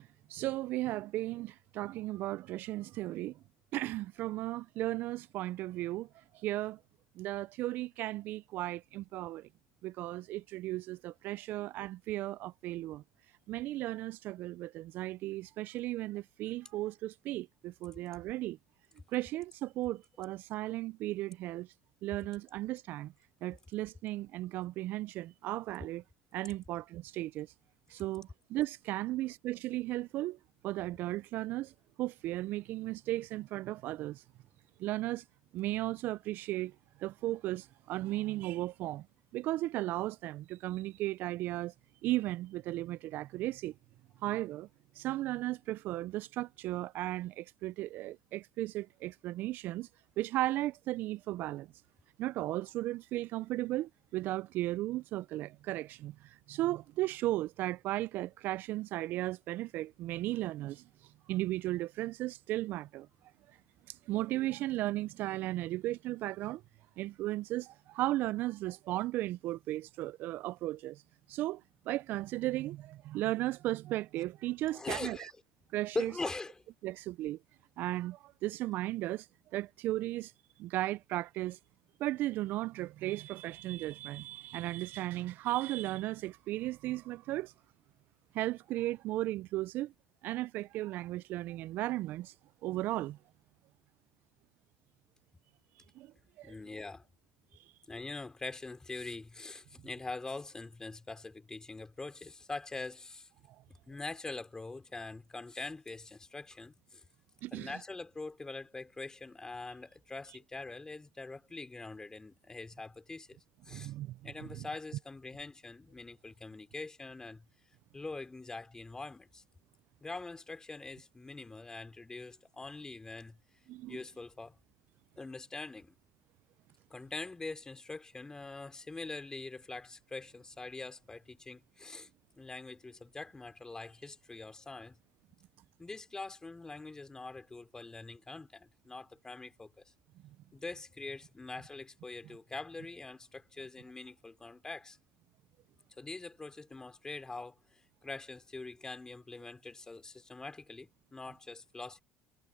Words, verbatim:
So, we have been talking about Russian's theory. From a learner's point of view, here the theory can be quite empowering because it reduces the pressure and fear of failure. Many learners struggle with anxiety, especially when they feel forced to speak before they are ready. Christian support for a silent period helps learners understand that listening and comprehension are valid and important stages. So, this can be especially helpful for the adult learners who fear making mistakes in front of others. Learners may also appreciate the focus on meaning over form because it allows them to communicate ideas even with a limited accuracy. However, some learners prefer the structure and explicit, uh, explicit explanations, which highlights the need for balance. Not all students feel comfortable without clear rules or collect- correction. So, this shows that while Ca- Krashen's ideas benefit many learners, individual differences still matter. Motivation, learning style, and educational background influences how learners respond to input-based uh, approaches. So, by considering learners' perspective, teachers can adapt pressures flexibly, and this reminds us that theories guide practice, but they do not replace professional judgment. And understanding how the learners experience these methods helps create more inclusive and effective language learning environments overall. Mm, Yeah, and you know, Krashen's theory, it has also influenced specific teaching approaches, such as natural approach and content-based instruction. The natural approach developed by Krashen and Tracy Terrell is directly grounded in his hypothesis. It emphasizes comprehension, meaningful communication, and low anxiety environments. Grammar instruction is minimal and introduced only when useful for understanding. Content based instruction uh, similarly reflects Christian's ideas by teaching language through subject matter like history or science. In this classroom, language is not a tool for learning content, not the primary focus. This creates natural exposure to vocabulary and structures in meaningful contexts. So, these approaches demonstrate how Christian's theory can be implemented so systematically, not just philosophically.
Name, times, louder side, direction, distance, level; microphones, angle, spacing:
voice 1, 0.0-3.4 3.7-6.1 6.3-6.8 7.2-9.5 9.8-13.0 13.5-18.6 19.1-21.7 22.0-23.1 23.4-26.0 26.3-27.5 27.9-30.4 30.6-31.7 32.0-34.2 34.8-35.2 35.5-36.7 37.0-39.1 39.3-41.7 42.0-43.7 44.2-44.7 45.0-49.9 50.2-51.7 52.2-60.8 61.3-63.1 63.9-66.6 67.0-71.0 71.3-75.2 75.7-76.1 76.8-77.4 77.8-79.3 79.5-80.3 80.6-81.6 82.0-87.5 88.3-89.9 90.2-92.3 92.6-93.2 96.0-96.5 107.4-107.8 113.7-114.2 114.6-114.7 123.7-124.0, right 16 dB, 60° right, 0.5 m, -35 dB
voice 2, 74.6-75.4 75.9-76.6 96.4-97.0 97.9-103.3 103.9-107.1 107.5-113.4 113.7-113.9 114.2-117.5 117.9-119.4 120.0-123.4 123.9-124.6 125.2-125.9 126.9-132.1 132.3-135.0 135.8-139.8 140.5-145.0 146.0-152.0, left 3 dB, 20° left, 3.5 m, -43 dB
hypercardioid pair, 70°, 4 cm